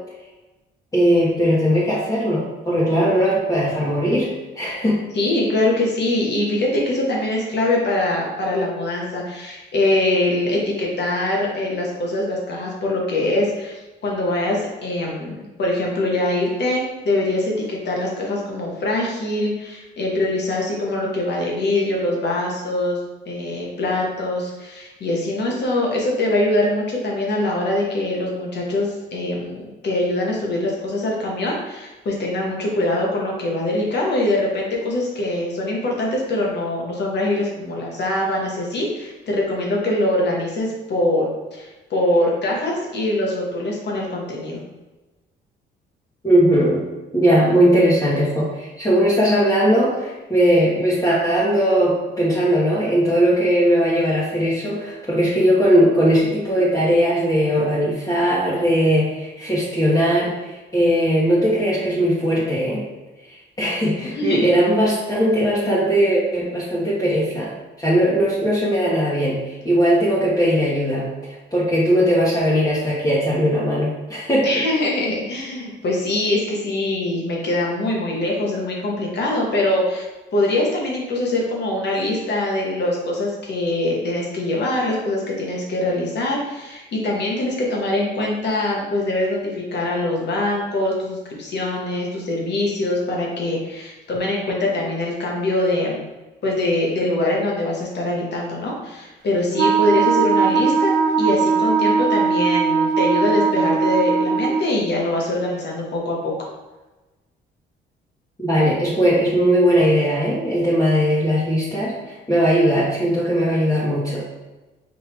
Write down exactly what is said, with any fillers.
Eh, pero tendré que hacerlo, porque claro, no las voy a dejar morir. Sí, claro que sí. Y fíjate que eso también es clave para, para la mudanza. El etiquetar eh, las cosas, las cajas por lo que es. Cuando vayas, em, por ejemplo, ya a irte, deberías etiquetar las cajas como frágil, eh, priorizar así como lo que va de vidrio, los vasos, eh, platos. Y así, ¿no? Eso, eso te va a ayudar mucho también a la hora de que los muchachos em, que ayudan a subir las cosas al camión pues tengan mucho cuidado con lo que va delicado y de repente cosas que son importantes pero no, no son frágiles como las sábanas y así, te recomiendo que lo organices por, por cajas y los rotules con el contenido. Ujú. Ya, muy interesante, jo. Según estás hablando, me, me está dando, pensando, ¿no? En todo lo que me va a llevar a hacer eso, porque es que yo con, con ese tipo de tareas de organizar, de gestionar, eh, no te creas que es muy fuerte, ¿eh? Me dan bastante, bastante, bastante pereza. O sea, no, no, no se me da nada bien. Igual tengo que pedir ayuda, porque tú no te vas a venir hasta aquí a echarme una mano. Pues sí, es que sí, me queda muy, muy lejos, es muy complicado, pero podrías también incluso hacer como una lista de las cosas que tienes que llevar, las cosas que tienes que realizar y también tienes que tomar en cuenta, pues debes notificar a los bancos, tus suscripciones, tus servicios para que tomen en cuenta también el cambio de, pues de, de lugar en donde vas a estar habitando, ¿no? Pero sí podrías hacer una lista y así con tiempo también te ayuda a despejarte de la mente y ya lo vas organizando poco a poco. Vale, es, buen- es muy buena idea, ¿eh? El tema de las listas me va a ayudar, siento que me va a ayudar mucho.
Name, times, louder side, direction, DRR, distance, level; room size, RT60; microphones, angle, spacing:
voice 1, 0.9-4.3 4.5-5.0 46.2-46.8 47.1-62.8 63.6-67.5 67.8-74.5 108.4-114.2, equal, 15° left, -8 dB, 1.2 m, -19 dB
voice 2, 5.1-23.0 23.2-29.6 29.8-44.6 64.1-64.4 74.4-80.1 80.3-96.0 96.4-106.3, left 1 dB, 60° left, -2 dB, 1.4 m, -23 dB
Wind instrument woodwind instrument, 99.5-104.7, right 5 dB, 70° right, 0.6 m, -19 dB
4.9 x 2.7 x 3.4 m, 1.1 s
cardioid pair, 90°, 20 cm